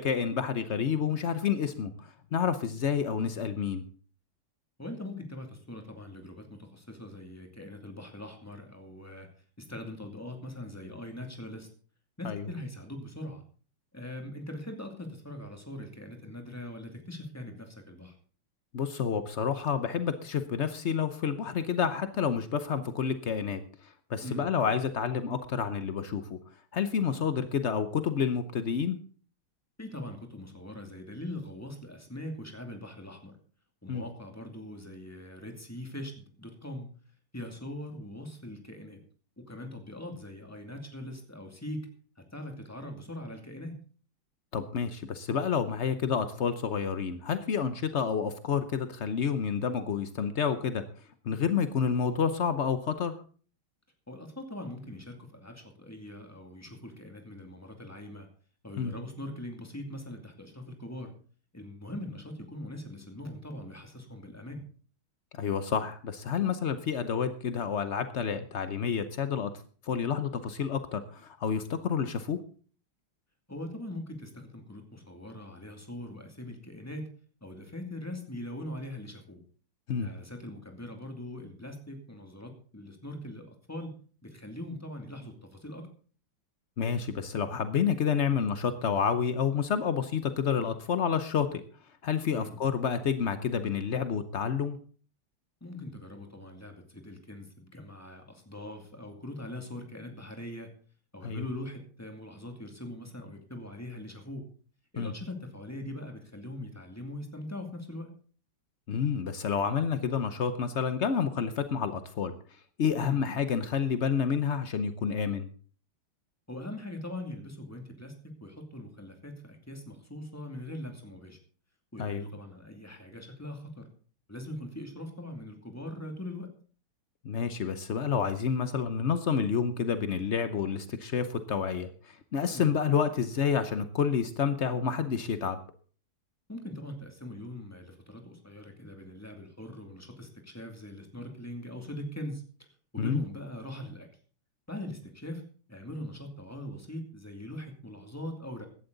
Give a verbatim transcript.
كائن بحري غريب ومش عارفين اسمه، نعرف إزاي أو نسأل مين؟ هو أنت ممكن تبعت الصورة طبعًا لجروبات متخصصة زي كائنات البحر الأحمر أو آه، استخدم تطبيقات مثلًا زي iNaturalist. ناس كتير أيوه. هيساعدوك بسرعة. آمم، أنت بتحب أكتر تتفرج على صور الكائنات النادرة والّا تكتشف يعني بنفسك البحر؟ بُص، هو بصراحة باحب أكتشف بنفسي لو في البحر كده حتى لو مش بافهم في كل الكائنات، بس بقى إمم. لو عايز أتعلم أكتر عن اللي باشوفه، هل في مصادر كده أو كتب للمبتدئين؟ في طبعًا كتب مصورة زي دليل الغواص لأسماك وشعاب البحر الأحمر، إمم. ومواقع برضه زي red sea fish دوت كوم فيها صور ووصف للكائنات، وكمان تطبيقات زي iNaturalist أو seek هتساعدك تتعرف بسرعة على الكائنات. طب ماشي، بس بقى لو معايا كده أطفال صغيرين، هل في أنشطة أو أفكار كده تخلّيهم يندمجوا ويستمتعوا كده من غير ما يكون الموضوع صعب أو خطر؟ هو الأطفال طبعًا ممكن يشاركوا في ألعاب شاطئية أو يشوفوا الكائنات من الممرات العايمة أو إمم. يجربوا snorkeling بسيط مثلًا تحت إشراف الكبار. المهم النشاط يكون مناسب لسنهم طبعًا ويحسسهم بالأمان. أيوه صح، بس هل مثلًا في أدوات كده أو ألعاب تل تعليمية تساعد الأطفال يلاحظوا تفاصيل أكتر أو يفتكروا اللي شافوه؟ هو طبعًا ممكن تستخدم كروت مصورة عليها صور وأسامي الكائنات أو دفاتر رسم يلونوا عليها اللي شافوه. إمم. العدسات المكبرة برضه، البلاستيك ونظارات الsnorkel للأطفال بتخليهم طبعًا يلاحظوا التفاصيل أكتر. ماشي، بس لو حبينا كده نعمل نشاط توعوي أو مسابقة بسيطة كده للأطفال على الشاطئ، هل في إمم. أفكار بقى تجمع كده بين اللعب والتعلم؟ ممكن تجربوا طبعًا لعبة صيد الكنز بجمع أصداف أو كروت عليها صور كائنات بحرية، أو اعملوا أيوه. لوحة ملاحظات يرسموا مثلًا أو يكتبوا عليها اللي شافوه. إمم. الأنشطة التفاعلية دي بقى بتخليهم يتعلموا ويستمتعوا في نفس الوقت. إمم، بس لو عملنا كده نشاط مثلًا جمع مخلفات مع الأطفال، إيه أهم حاجة نخلي بالنا منها عشان يكون آمن؟ هو أهم حاجة طبعًا يلبسوا جوانتي بلاستيك ويحطوا المخلفات في أكياس مخصوصة من غير لمس مباشر، ويبعدوا أيوه. طبعًا عن أي حاجة شكلها خطر، ولازم يكون في إشراف طبعًا من الكبار طول الوقت. ماشي، بس بقى لو عايزين مثلًا ننظم اليوم كده بين اللعب والاستكشاف والتوعية، نقسم بقى إمم. الوقت إزاي عشان الكل يستمتع وما حدش يتعب؟ ممكن طبعًا تقسموا اليوم لفترات قصيرة كده بين اللعب الحر ونشاط استكشاف زي الsnorkeling أو صيد الكنز، وبينهم إمم. بقى راحة للأكل. بعد الاستكشاف اعملوا نشاط توعوي بسيط زي لوحة ملاحظات أو رسم.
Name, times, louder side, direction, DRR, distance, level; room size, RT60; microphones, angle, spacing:
voice 1, 0.0-3.8 12.2-12.4 18.7-26.4 26.7-29.0 33.9-34.0 44.5-50.8 51.2-53.2 58.8-58.9 65.3-69.5 69.8-72.4 79.9-80.1 86.8-91.6 92.0-94.8 101.2-101.4 105.0-105.1 108.9-112.3 112.8-115.5 122.0-122.2 127.2-135.6 143.0-143.2, left 7 dB, 80° left, 10 dB, 0.6 m, -29 dB
voice 2, 4.8-9.3 9.6-11.7 12.2-13.4 13.9-18.1 24.2-24.5 29.8-33.3 33.8-36.9 37.3-39.0 39.4-41.9 42.3-43.8 54.1-58.3 58.6-61.1 61.5-64.6 73.5-77.1 77.4-79.4 80.0-84.0 84.2-85.9 92.3-92.6 95.6-100.7 101.1-104.5 104.9-108.1 113.0-113.2 116.5-121.4 121.9-123.9 124.3-126.5 132.5-132.8 136.5-142.4 142.9-144.1 144.7-145.4 145.7-148.7, left 1 dB, 5° left, 4 dB, 2.3 m, -41 dB
16.5 x 11.5 x 4.0 m, 0.41 s
omnidirectional pair, 2.4 m